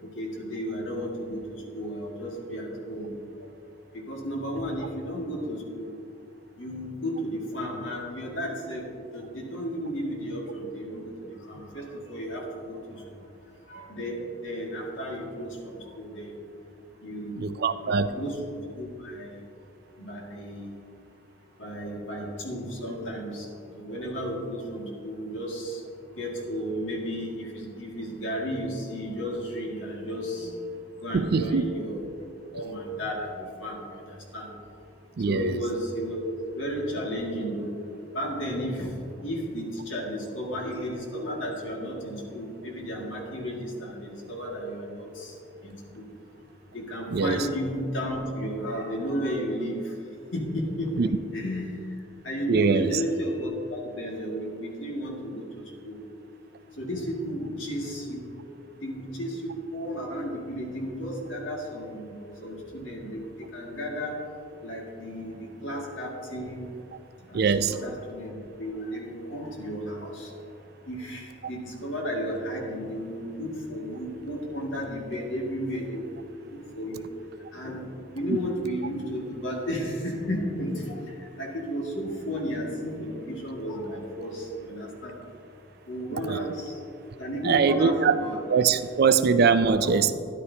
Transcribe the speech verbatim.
okay, today I don't want to go to school, I'll just be at home. Because number one, if you don't go to school, you go to the farm and your dad said they don't even give you the option to even go to the farm. First of all, you have to go to school. Then, then after you close from school, then you You come you back. close from school by by by by two sometimes. So whenever we close from school, we just get home. Maybe if it's if it's Gary you see, you just drink and just go and join your mom and dad at the farm. You understand? So it Yes. was it was very challenging. Though. Back then, if if the teacher discover if they discover that you are not in school, maybe they are marking register and they discover that you are not in school, they can Yes. find you down to your house. They know where you live. Mm. And you know, Yes. majority of us back then, uh, we, we didn't want to go to school. So these people will chase you. They will chase you all around the village. They will just gather some some students. They, they can gather like the, the class captain and some Yes. other students. They, will- they will come to your house. If they discover that you are hiding, they will look for you, put under the bed, everywhere. They will look for you. And you know what we used to do back then? Like it was so funny as if education was by force. You understand? We will run out. You can even I run didn't out have from to your force, force me that much. Yes.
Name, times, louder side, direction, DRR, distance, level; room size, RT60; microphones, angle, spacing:
voice 1, 0.0-3.1 4.1-5.9 6.6-8.9 9.1-11.2 11.5-11.8 12.1-12.8 13.7-14.2 14.4-16.3 17.0-19.3 20.1-20.7 21.6-23.5 23.8-25.8 26.2-30.6 31.0-32.1 32.5-33.8 34.3-34.5 35.3-36.2 36.5-38.9 39.2-45.3 45.6-46.0 46.7-49.8 50.3-51.7 52.2-55.4 55.8-56.0 56.8-58.6 58.8-59.4 59.7-63.3 63.5-64.2 64.6-66.7 67.3-70.3 70.9-76.2 76.5-77.2 77.5-77.8 78.1-81.0 81.4-85.2 85.9-86.7 87.2-88.4 89.6-89.9, equal, 85° left, -1 dB, 2.1 m, -33 dB
voice 2, 17.4-18.1 31.1-31.7 35.2-35.6 47.1-47.4 51.0-51.1 52.5-52.9 67.3-67.8 78.3-78.4 86.2-86.4 87.4-88.2 88.5-90.1, right 5 dB, 55° right, 12 dB, 0.4 m, -22 dB
13.0 x 11.0 x 2.8 m, 2.4 s
head